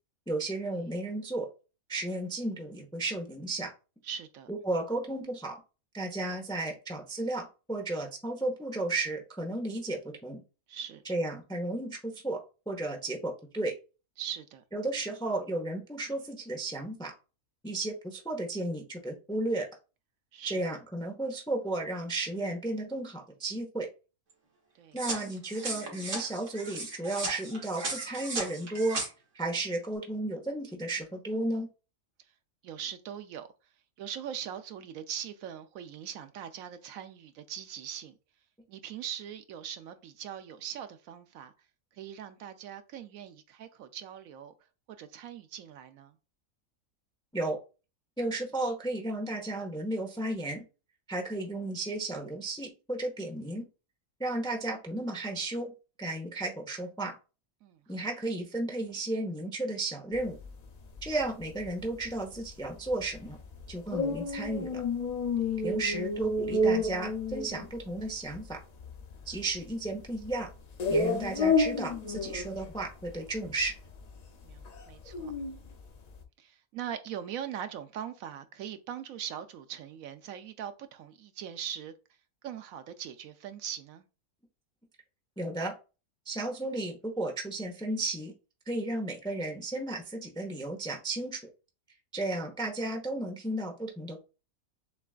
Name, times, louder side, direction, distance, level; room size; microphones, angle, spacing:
voice 1, 0.3-1.5 1.9-3.7 4.5-5.6 5.9-10.4 11.1-12.4 12.7-13.7 14.7-17.1 17.6-19.7 20.4-23.9 24.9-29.0 29.3-31.7 47.3-47.6 48.2-50.6 51.1-53.6 54.2-55.7 56.0-57.1 57.9-60.4 61.0-63.4 63.7-64.8 65.6-68.6 69.3-70.5 70.9-73.7 85.4-85.7 86.3-88.3 88.7-91.4 92.1-94.2, right 2 dB, 5° left, 0.5 m, -33 dB
voice 2, 4.0-4.5 10.7-11.0 14.2-14.6 20.3-20.6 24.8-25.0 32.6-33.5 34.0-38.1 38.7-41.5 42.0-44.5 44.9-46.1 57.6-57.8 63.9-64.0 65.4-65.6 74.4-75.3 76.4-81.9 82.4-84.0, right 9 dB, 75° right, 1.0 m, -41 dB
sound 1, 25.0-29.1, right 3 dB, 60° right, 1.6 m, -36 dB
sound 2, 60.1-76.2, left 2 dB, 80° left, 0.3 m, -32 dB
6.7 x 2.4 x 2.4 m
omnidirectional pair, 1.5 m